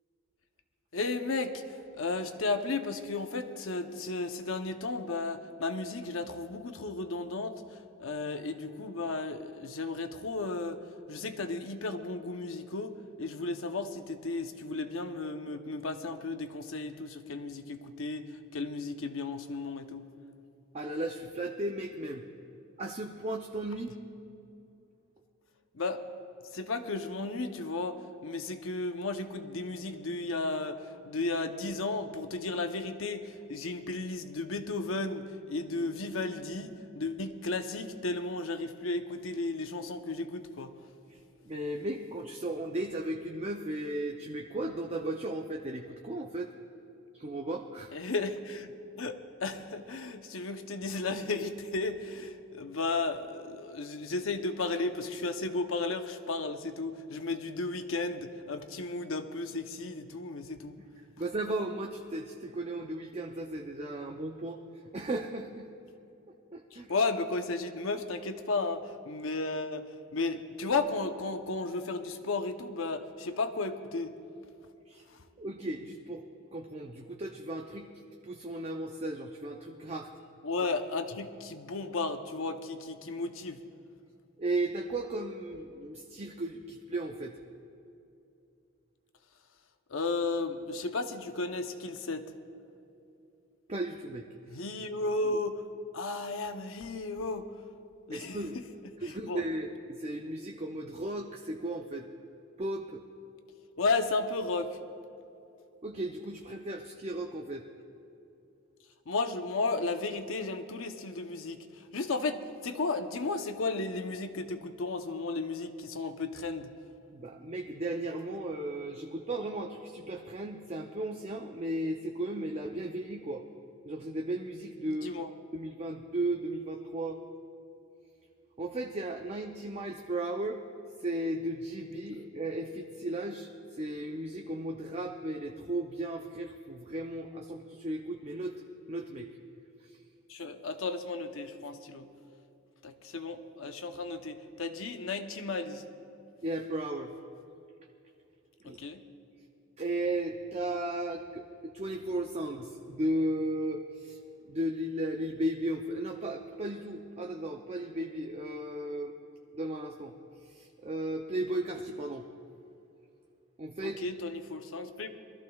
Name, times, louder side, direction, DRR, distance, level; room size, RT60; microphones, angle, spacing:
voice 1, 0.9-10.8 11.1-20.1 25.7-26.1 26.5-40.7 47.9-60.8 66.7-74.1 75.1-75.2 80.4-83.6 89.9-92.3 94.5-95.6 95.9-97.5 98.1-98.5 98.8-99.4 103.8-104.8 109.1-116.7 124.9-125.3 140.3-142.1 142.8-145.8 148.6-149.0 163.8-165.1, left 3 dB, 75° left, 8 dB, 0.8 m, -34 dB
voice 2, 20.7-22.2 22.8-23.9 41.5-46.5 47.1-48.0 61.0-64.6 64.9-65.7 66.5-66.9 74.9-75.0 75.4-76.2 76.5-77.9 78.2-80.1 84.4-87.3 93.7-94.3 98.1-98.6 99.0-102.1 102.6-103.0 105.8-107.6 117.1-123.4 123.9-125.2 125.5-127.2 128.6-130.6 131.0-138.5 138.9-139.3 146.4-147.1 148.6-148.8 149.8-154.2 154.5-159.1 159.5-160.1 160.4-162.2 163.6-164.0, right 1 dB, 30° right, 2 dB, 0.5 m, -35 dB
23.5 x 14.0 x 2.3 m, 2.8 s
head